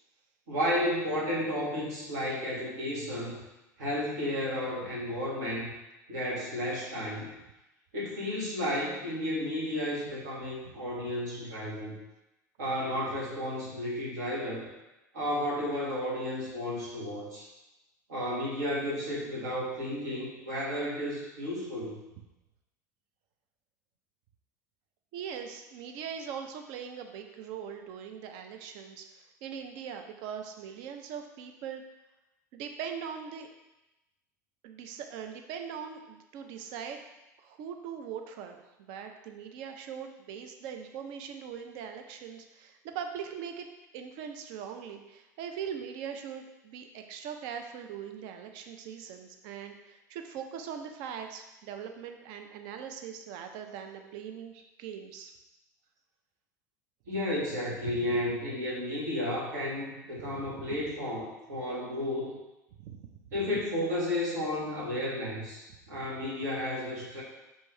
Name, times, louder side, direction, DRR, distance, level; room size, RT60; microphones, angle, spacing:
voice 1, 0.5-3.4 3.8-5.7 6.1-7.3 7.9-12.0 12.6-14.7 15.1-17.5 18.1-22.0 57.1-62.4 63.3-67.2, left 1 dB, 70° right, -5 dB, 1.4 m, -32 dB
voice 2, 25.1-31.8 32.5-33.5 34.6-37.0 37.4-43.7 43.9-55.3 57.9-58.2 60.2-60.7 62.8-63.1, right 7 dB, 50° right, 5 dB, 0.5 m, -41 dB
3.0 x 2.7 x 4.3 m, 0.98 s
figure-of-eight pair, 80°, 10 cm